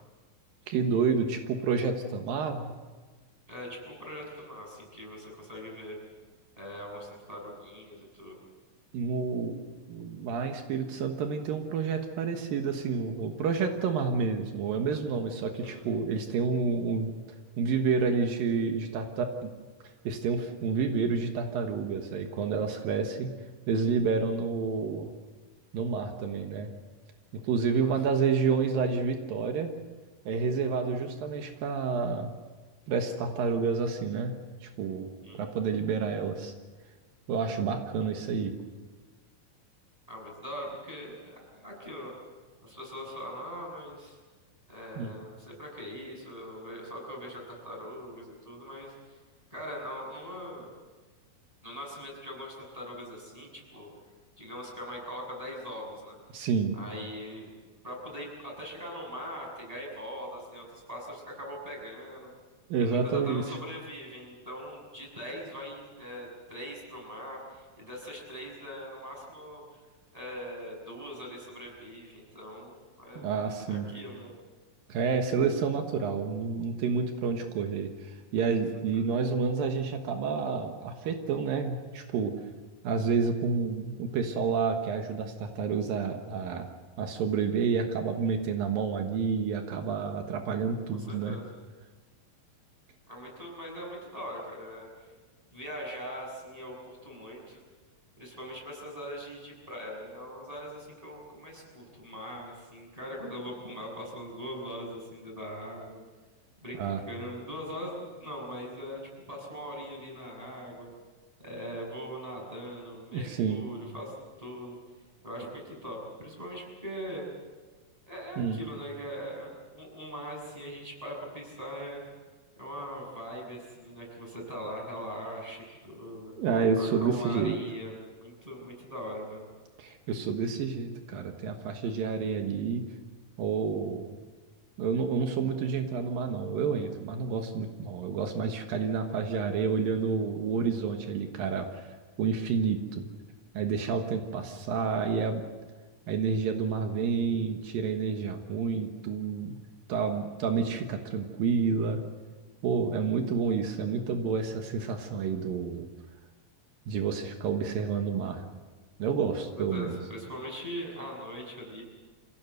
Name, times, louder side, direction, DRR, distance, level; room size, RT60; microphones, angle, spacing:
voice 1, 0.7-2.7 8.9-9.6 9.9-17.1 17.6-19.5 20.0-23.3 23.7-25.1 25.7-26.7 27.4-29.7 30.3-32.3 32.9-34.3 34.6-36.5 37.3-38.5 45.0-45.1 56.3-56.7 62.7-63.4 73.2-73.9 74.9-82.3 82.8-86.7 87.0-91.4 106.8-107.0 113.1-113.6 118.4-118.6 126.4-127.5 129.8-132.8 133.4-134.2 134.8-141.9 142.2-143.0 143.5-145.4 146.1-149.6 149.9-152.0 152.6-155.9 156.9-158.4 159.0-160.0, right 5 dB, 80° right, 5 dB, 3.1 m, -29 dB
voice 2, 3.5-6.0 6.6-8.4 15.6-15.8 27.8-27.9 35.2-35.4 40.1-42.1 42.6-44.2 44.7-49.2 49.5-50.7 51.6-53.9 54.4-57.5 57.8-62.3 62.8-69.8 70.1-73.3 73.7-74.3 78.9-79.0 90.9-91.5 93.1-95.1 95.5-97.6 98.2-106.0 106.6-109.0 109.3-110.9 111.4-114.8 115.2-117.2 118.1-122.0 122.6-126.3 126.8-127.9 128.2-129.5 149.9-150.2 159.5-161.8, equal, 10° right, -1 dB, 6.7 m, -41 dB
26.0 x 17.0 x 8.1 m, 1.3 s
omnidirectional pair, 4.1 m